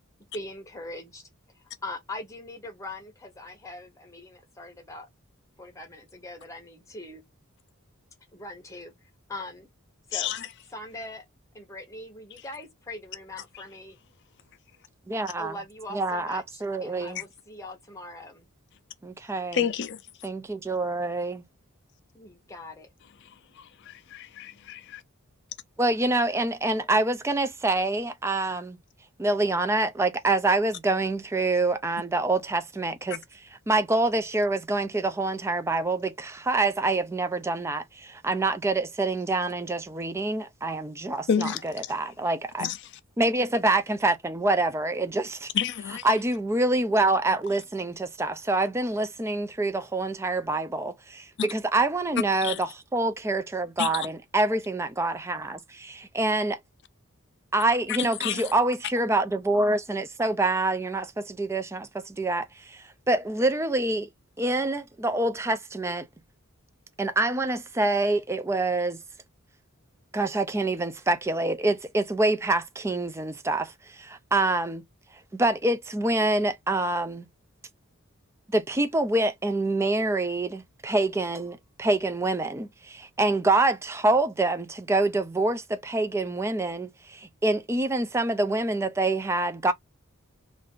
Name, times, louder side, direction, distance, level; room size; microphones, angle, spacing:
voice 1, 0.3-1.3 1.5-5.1 5.6-7.2 8.3-8.9 9.3-9.7 10.1-10.3 10.7-11.2 11.5-14.0 15.4-18.5 22.1-22.9, left 2 dB, 15° left, 0.8 m, -41 dB
voice 2, 10.1-10.5 19.5-20.0 23.6-25.0 41.3-41.6 42.6-42.8 45.5-46.1 52.4-52.6 53.8-54.1 57.9-58.5, left 8 dB, 55° left, 0.4 m, -29 dB
voice 3, 15.1-15.6 15.9-17.2 19.0-19.6 20.2-21.4 25.8-28.8 29.2-33.2 33.7-42.7 43.2-45.5 46.0-56.6 57.5-64.1 64.4-66.1 67.0-69.0 70.1-74.8 75.3-77.3 78.5-89.7, right 2 dB, 10° right, 0.3 m, -26 dB
2.5 x 2.4 x 3.5 m
head